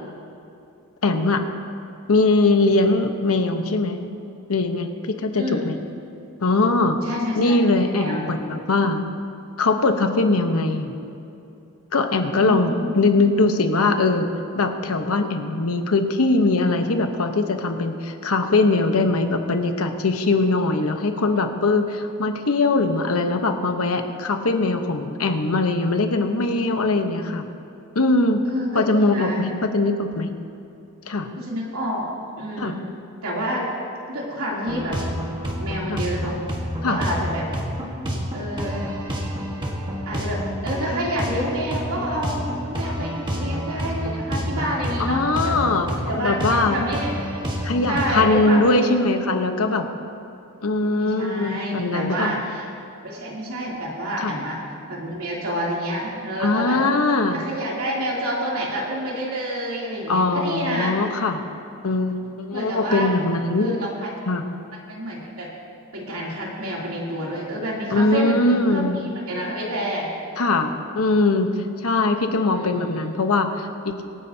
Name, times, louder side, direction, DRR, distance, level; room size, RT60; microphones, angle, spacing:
voice 1, 1.0-1.4 2.1-4.0 4.5-5.8 6.4-7.0 7.4-9.0 9.6-10.9 11.9-14.3 14.5-27.4 27.9-28.4 28.7-30.3 31.1-31.3 32.6-32.7 35.9-36.0 36.8-37.0 45.0-46.8 47.6-49.9 50.6-52.3 54.2-54.3 56.4-57.4 60.1-61.4 61.8-63.7 64.3-64.4 67.9-69.0 70.4-71.5 71.8-74.0, left 2 dB, 75° left, 6 dB, 1.0 m, -21 dB
voice 2, 5.4-5.7 7.0-8.3 12.4-13.3 28.4-29.4 31.4-32.0 32.4-32.8 33.2-33.7 34.1-35.0 35.6-36.4 36.8-37.5 38.3-38.9 40.0-45.6 46.1-47.1 47.9-48.9 50.9-52.7 53.0-54.6 54.9-56.8 57.3-60.9 62.5-63.1 63.6-64.1 64.9-65.5 65.9-70.1 72.3-73.1, equal, 75° right, -4 dB, 3.1 m, -28 dB
Invisible world - Base track (electro pop), 34.7-48.3, equal, 20° right, 1.5 m, -29 dB
25.0 x 9.9 x 2.8 m, 2.7 s
head